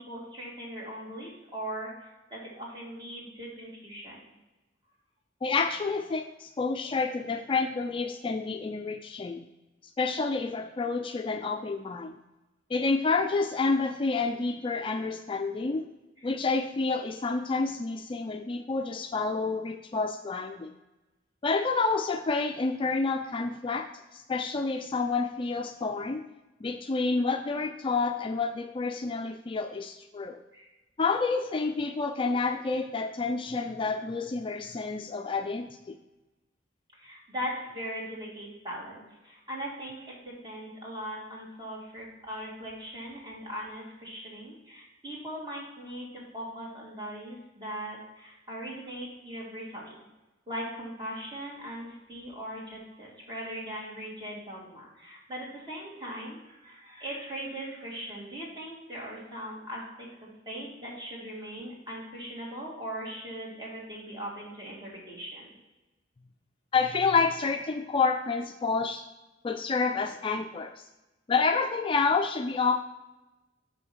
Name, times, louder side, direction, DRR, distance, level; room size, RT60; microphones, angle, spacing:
voice 1, 0.0-4.2 30.5-30.7 36.9-50.0 50.5-59.8 60.5-65.6, equal, 25° right, -4 dB, 2.5 m, -40 dB
voice 2, 5.4-9.5 10.0-12.2 12.7-15.8 16.2-20.7 21.4-26.2 26.6-30.4 31.0-36.0 66.7-69.1 69.4-70.9 71.3-72.8, left 4 dB, 30° left, 5 dB, 0.3 m, -29 dB
6.2 x 4.9 x 6.1 m, 1.1 s
head